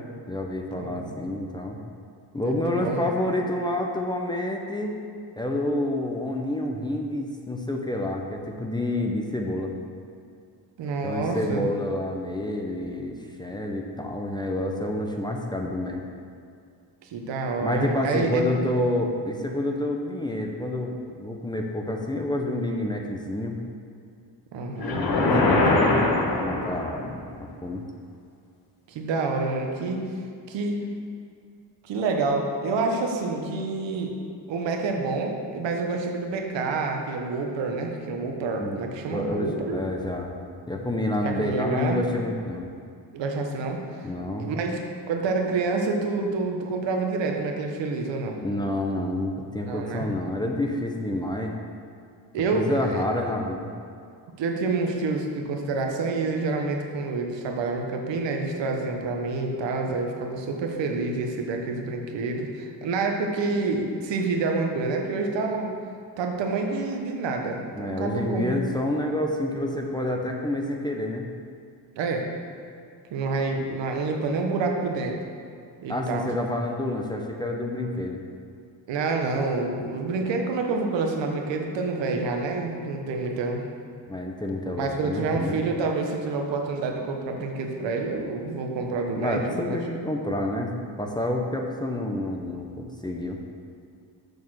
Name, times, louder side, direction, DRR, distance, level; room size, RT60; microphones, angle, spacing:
voice 1, 0.3-1.8 2.3-4.9 5.4-9.7 11.0-16.0 17.6-23.6 24.9-26.0 26.3-27.8 38.6-38.8 39.1-40.3 40.7-42.7 44.0-44.5 48.4-51.5 52.5-53.7 67.7-71.3 75.9-78.2 84.1-85.6 89.2-90.7 91.0-93.4, left 1 dB, 10° left, 1 dB, 0.8 m, -28 dB
voice 2, 0.8-1.2 2.4-3.1 10.8-11.7 17.0-18.4 24.5-25.1 28.9-30.0 30.5-30.8 31.8-34.1 34.5-39.8 41.2-42.0 43.1-43.8 44.4-44.8 45.1-48.3 49.7-50.0 52.3-53.0 54.4-65.7 66.2-68.6 72.0-72.3 73.1-75.2 75.8-76.3 78.9-83.6 84.8-89.8, right 3 dB, 80° right, 2 dB, 1.3 m, -28 dB
sound 1, 24.8-27.1, left 2 dB, 55° left, 1.6 m, -22 dB
6.9 x 6.4 x 6.5 m, 2.3 s
cardioid pair, 120°, 43 cm